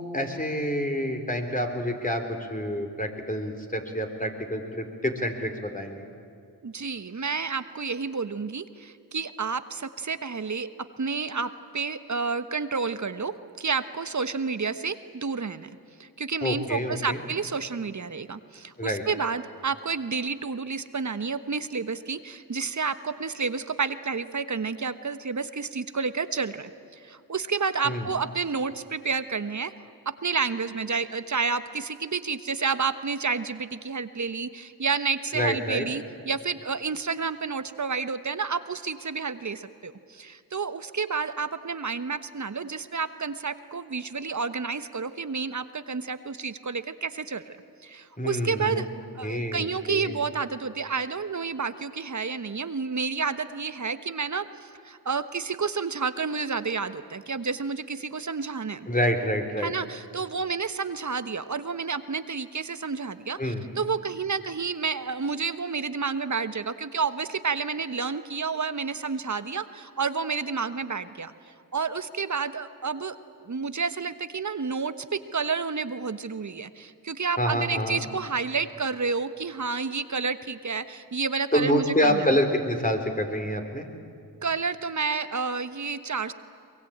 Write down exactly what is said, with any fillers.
ऐसे टाइम पे आप मुझे क्या कुछ प्रैक्टिकल स्टेप्स या प्रैक्टिकल टिप्स एंड ट्रिक्स बताएँगे? जी, मैं आपको यही बोलूँगी कि आप सबसे पहले अपने आप पे अ, कंट्रोल कर लो कि आपको सोशल मीडिया से दूर रहना है, क्योंकि मेन ओके, फ़ोकस ओके। आपके लिए सोशल मीडिया रहेगा। उसके राइट। बाद आपको एक डेली टू डू लिस्ट बनानी है अपने सिलेबस की, जिससे आपको अपने सिलेबस को पहले क्लैरिफ़ाई करना है कि आपका सिलेबस किस चीज़ को लेकर चल रहा है। उसके बाद आपको हुँ। अपने नोट्स प्रिपेयर करने हैं अपनी लैंग्वेज में, चाहे चाहे आप किसी की भी चीज़, जैसे अब आपने चैट जीपीटी की हेल्प ले ली या नेट से राइट, हेल्प ले ली, राइट। या फिर इंस्टाग्राम पे नोट्स प्रोवाइड होते हैं ना, आप उस चीज़ से भी हेल्प ले सकते हो। तो उसके बाद आप अपने माइंड मैप्स बना लो, जिसमें आप कंसेप्ट को विजुअली ऑर्गेनाइज करो कि मेन आपका कंसेप्ट उस चीज़ को लेकर कैसे चल रहा है। उसके बाद हुँ, अ, ओके, कइयों की ओके। ये बहुत आदत होती है, आई डोंट नो ये बाकियों की है या नहीं है। मेरी आदत ये है कि मैं ना अ, किसी को समझाकर मुझे ज़्यादा याद होता है, कि अब जैसे मुझे किसी को समझाना है राइट, राइट, है ना? राइट। तो वो मैंने समझा दिया और वो मैंने अपने तरीके से समझा दिया, तो वो हुँ। कहीं न कहीं मैं अ, मुझे वो मेरे दिमाग में बैठ जाएगा, क्योंकि ऑब्वियसली पहले मैंने लर्न किया हुआ है, मैंने समझा दिया और वो मेरे दिमाग में बैठ गया। और उसके बाद अब मुझे ऐसा लगता है कि ना नोट्स पे कलर होने बहुत ज़रूरी है, क्योंकि आप हाँ, हाँ, अगर एक हाँ, चीज़ को हाँ। हाइलाइट कर रहे हो कि हाँ, ये कलर ठीक है, ये वाला तो कलर नोट्स मुझे पे आप करना है। कलर कितने साल से कर रही हैं अपने? कलर तो मैं अ, ये चार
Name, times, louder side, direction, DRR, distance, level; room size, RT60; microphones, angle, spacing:
voice 1, 0.1-2.2 2.5-6.1 16.4-17.2 18.8-19.0 27.8-28.1 35.3-35.8 48.2-48.8 49.2-50.2 58.9-59.7 63.4-63.6 77.4-78.0 81.5-83.9, equal, 20° left, 4 dB, 3.8 m, -27 dB
voice 2, 6.6-10.7 11.0-15.7 16.0-29.7 30.0-47.6 47.8-48.9 49.1-58.9 59.6-71.3 71.7-73.2 73.4-82.3 84.4-86.3, right 5 dB, 45° right, 12 dB, 1.2 m, -30 dB
23.0 x 22.5 x 8.8 m, 2.3 s
cardioid pair, 40°, 41 cm